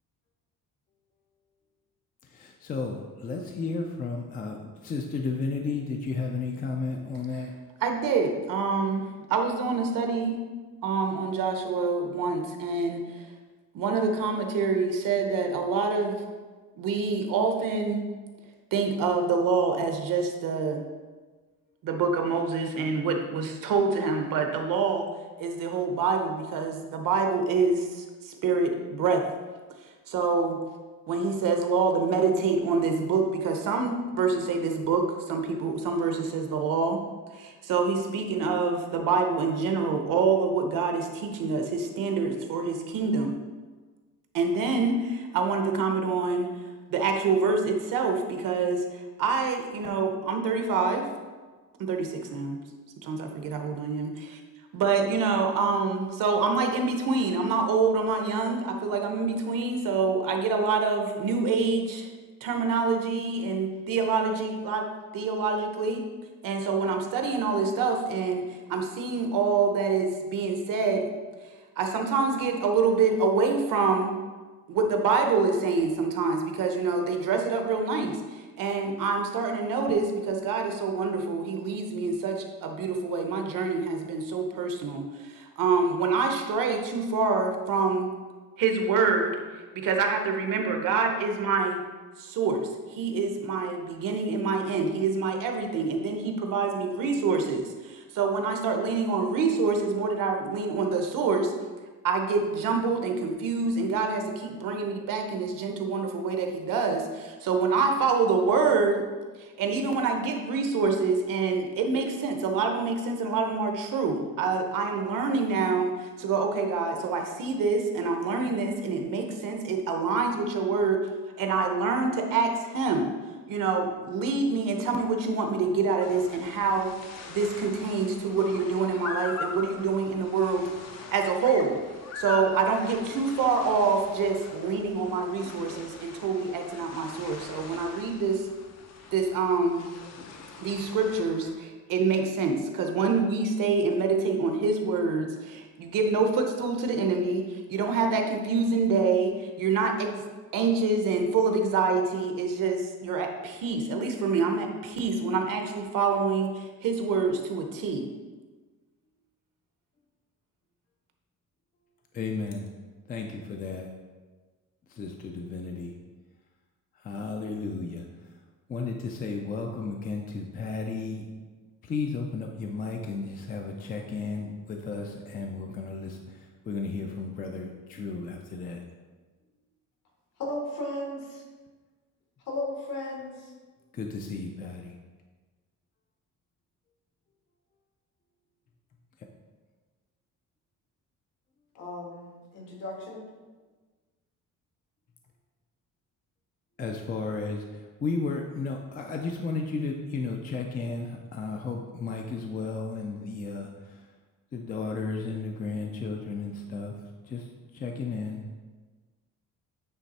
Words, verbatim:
So let's hear from uh, Sister Divinity. Did you have any comment on that? I did. Um, I was doing a study um, on Joshua once, and one of the commentaries said that a lot of, we often think of the law as just the the book of Moses and what was told to him, but the law is the whole Bible, because the Bible is spirit breath. So when he says law, to meditate on this book, because some verses say this book, some people, some verses says the law. So he's speaking of the Bible in general, all of what God is teaching us, his standards for his kingdom. And then I wanted to comment on the actual verse itself, because I, you know, I'm thirty-five. I'm thirty-six now. Sometimes I forget how old I am. But, you know, um, so I'm like in between. I'm not old, I'm not young. I feel like I'm in between. So I get a lot of new age terminology and theology, theologically. And so when I'm studying all this stuff and I'm seeing all that is being said, I sometimes get a little bit away from what the Bible is saying sometimes, because, you know, they dress it up real nice. And I'm starting to notice, because God is so wonderful, he leads me in such a beautiful way. My journey has been so personal. Um, when I stray too far from his word, because I have to remember, God is my source. He is my beginning and my end. He is my everything. And then he provides me resources. So when I start leaning on resources more than I lean on the source, I get jumbled and confused, and God has to keep bringing me back in this gentle, wonderful way that he does. So when I follow the word, and even when I get resources, and it makes sense, a lot of them make sense and a lot of them are true. I, I'm learning now to go, okay, God, so I see this and I'm learning this and it makes sense. It aligns with your word, and I learn to ask him, you know, lead me and tell me what you want me to get out of this and how this contains to what are you doing in my life and what are you doing in the world as a whole. So I don't get too far off just leaning on my resources and totally Xing out my source. So when I read this, this, um, these scriptures, it makes sense. Because when we stay and meditate on his words, you give no footstool to the enemy. You don't have that confusing day. You're not ex- anxious and full of anxiety. It's just, you're at peace. At least for me, I'm at peace when I'm actually following his words to a T. Amen. Thank you for that, Sister Divinity. Hallelujah. Wanted to say welcome again to Patty. Please open up your mic and just have a check-in with us, and we're gonna listen. We're gonna hear from Brother Drew after that. Hello, friends. Hello, friends. Good to see you, Patty. Um, introduction? As far as we were, no, I, I just wanted you to, you know, check in. I uh, hope Mike is well, and the uh, the daughters and the grandchildren and stuff. Just checking in.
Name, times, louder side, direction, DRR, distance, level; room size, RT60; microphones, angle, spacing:
voice 1, 2.2-7.5 162.1-162.7 163.1-163.9 164.9-165.9 166.9-168.4 168.7-171.3 171.8-178.8 183.9-184.9 189.2-189.3 196.8-204.1 204.5-208.4, left 4 dB, 25° left, 2 dB, 0.4 m, -34 dB
voice 2, 7.8-10.4 10.8-13.2 13.7-16.2 16.8-18.1 18.7-20.8 21.8-25.1 25.4-29.2 30.1-30.6 31.1-37.0 37.3-43.4 44.3-46.5 46.9-48.8 49.2-51.1 51.8-52.6 53.0-54.4 54.7-62.1 62.4-64.9 65.1-66.0 66.4-71.1 71.8-74.1 74.7-88.1 88.6-89.4 89.7-91.8 92.2-101.5 102.0-109.1 109.4-121.1 121.4-123.1 123.5-126.9 127.3-130.7 131.1-131.8 132.2-138.5 139.1-139.9 140.6-150.2 150.5-158.0, right 4 dB, 75° right, 4 dB, 0.9 m, -26 dB
sound 1, 126.0-141.6, left 5 dB, 50° left, 0.7 m, -42 dB
voice 3, 180.4-181.4 182.5-183.5 191.7-193.3, left 1 dB, 75° left, -3 dB, 2.2 m, -35 dB
9.0 x 3.4 x 4.1 m, 1.3 s
cardioid pair, 180°, 33 cm